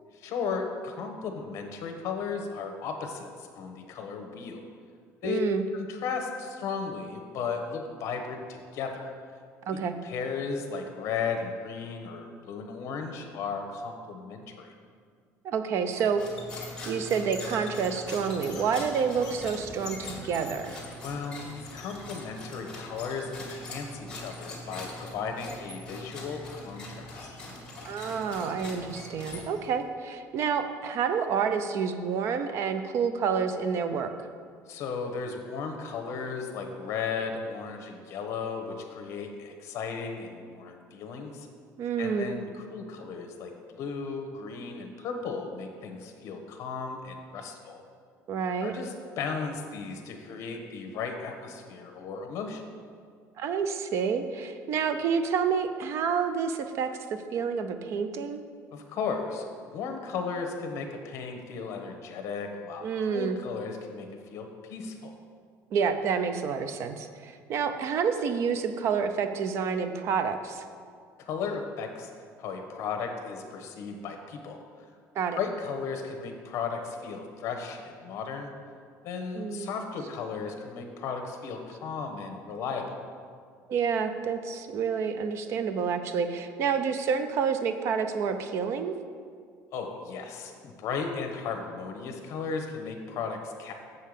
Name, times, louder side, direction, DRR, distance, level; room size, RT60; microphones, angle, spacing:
voice 1, 0.0-4.6 5.2-5.4 5.7-9.1 9.7-14.7 21.0-27.3 34.7-41.5 42.0-47.8 48.6-52.6 58.7-65.1 71.2-72.1 72.4-74.6 75.3-78.5 79.0-83.0 89.7-93.7, left 5 dB, 50° left, 4 dB, 1.1 m, -35 dB
voice 2, 5.2-5.6 9.7-10.0 15.4-16.2 16.9-20.8 27.8-34.1 41.8-42.3 48.3-48.7 53.4-58.4 62.8-63.4 65.7-70.6 75.2-75.4 79.3-79.7 83.7-88.9, right 6 dB, 45° right, 9 dB, 0.6 m, -29 dB
sound 1, 15.9-29.8, left 2 dB, 10° left, 1.9 m, -42 dB
7.8 x 5.6 x 6.6 m, 2.1 s
cardioid pair, 170°, 6 cm